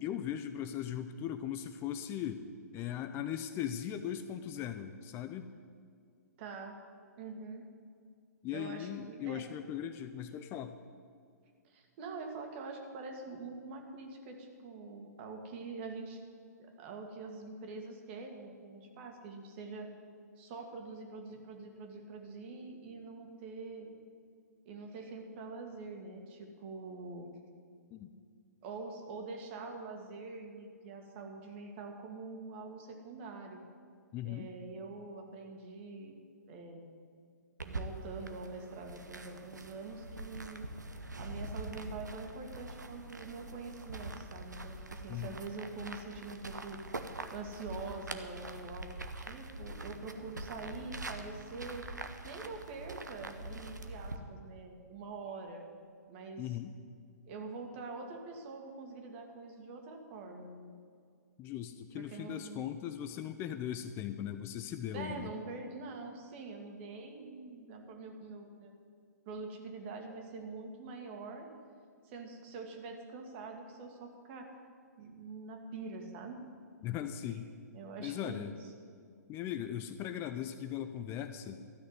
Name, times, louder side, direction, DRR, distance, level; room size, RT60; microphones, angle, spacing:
voice 1, 0.0-2.5 2.7-5.5 8.4-10.8 27.9-28.1 34.1-34.5 45.1-45.3 56.4-56.7 61.4-65.3 76.8-77.5 78.0-78.6 79.3-81.6, left 10 dB, 25° left, 9 dB, 0.5 m, -39 dB
voice 2, 6.4-6.7 7.2-7.7 8.5-9.4 11.6-16.2 16.6-19.9 20.4-23.9 24.7-27.3 28.6-33.6 34.2-36.2 36.5-36.9 37.6-40.6 41.2-46.8 47.3-51.9 52.2-55.7 56.1-56.6 57.3-60.7 62.0-62.6 64.9-68.7 69.3-71.5 72.0-74.5 75.0-76.4 77.7-78.6, right 3 dB, 40° right, 3 dB, 2.0 m, -45 dB
sound 1, 37.6-54.2, right 2 dB, 85° right, 1.0 m, -44 dB
13.0 x 6.4 x 9.6 m, 2.2 s
figure-of-eight pair, 120°, 9 cm